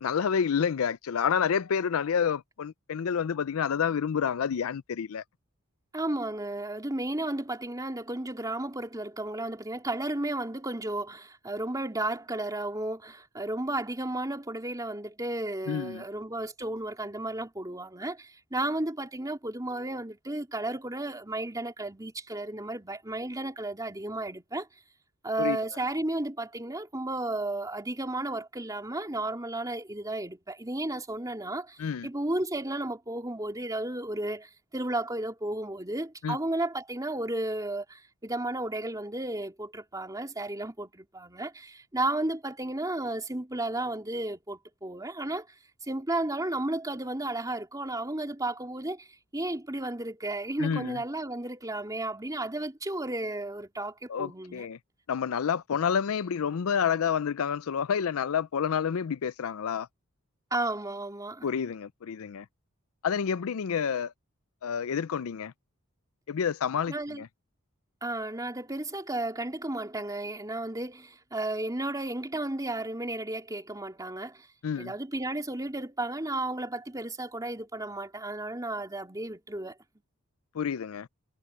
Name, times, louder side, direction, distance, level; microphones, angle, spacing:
voice 1, 0.0-5.2 15.7-16.0 25.4-25.6 31.8-32.1 36.2-36.4 50.6-51.0 54.1-54.8 55.1-59.9 61.4-62.5 63.0-64.1 64.6-65.5 66.3-67.3 74.6-74.9 80.5-81.1, left 7 dB, 70° left, 0.4 m, -29 dB
voice 2, 5.9-24.7 25.2-45.5 45.8-54.7 60.5-61.5 66.9-67.2 68.0-74.5 74.8-79.8, right 2 dB, 15° right, 3.1 m, -33 dB
head